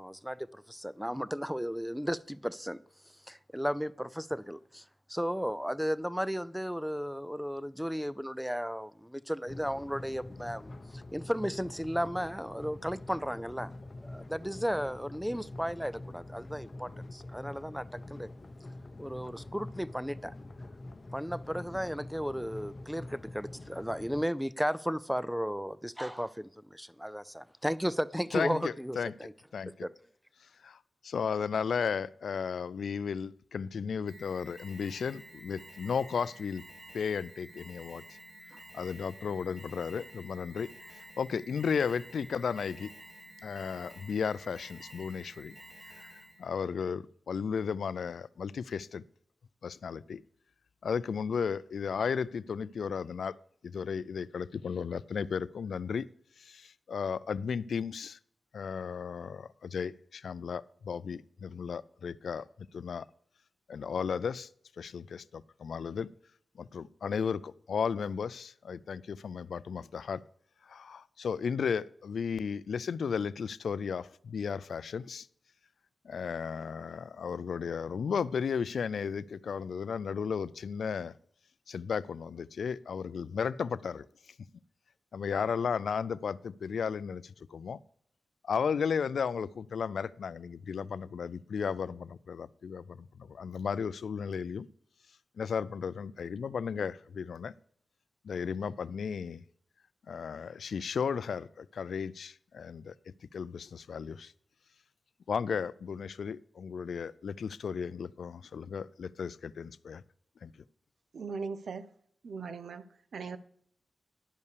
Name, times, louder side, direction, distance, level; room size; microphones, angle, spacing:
voice 1, 0.0-2.8 3.3-13.7 14.0-18.3 19.0-20.3 21.1-29.3 29.8-29.9 38.5-38.6, equal, ahead, 0.4 m, -34 dB
sound 1, 9.5-24.2, left 2 dB, 35° left, 0.8 m, -46 dB
voice 2, 28.3-29.1 29.5-29.7 30.6-30.8 31.0-36.6 36.9-38.0 38.7-40.7 41.2-42.9 43.4-45.6 46.0-46.1 46.4-49.0 49.6-50.2 50.8-53.3 53.6-56.1 56.4-58.2 58.5-62.5 62.7-63.1 63.7-64.5 64.8-66.1 66.6-70.2 70.6-75.3 76.0-81.2 81.7-84.1 85.1-87.8 88.4-94.7 95.4-97.5 98.2-99.4 100.1-102.9 103.3-104.3 105.3-110.0 110.4-110.5, left 6 dB, 85° left, 0.3 m, -34 dB
Alarm, 34.1-46.5, equal, 20° right, 2.7 m, -51 dB
voice 3, 111.1-111.9 112.2-113.4, right 5 dB, 80° right, 0.6 m, -39 dB
11.0 x 5.4 x 6.7 m
wide cardioid pair, 110°, 0 cm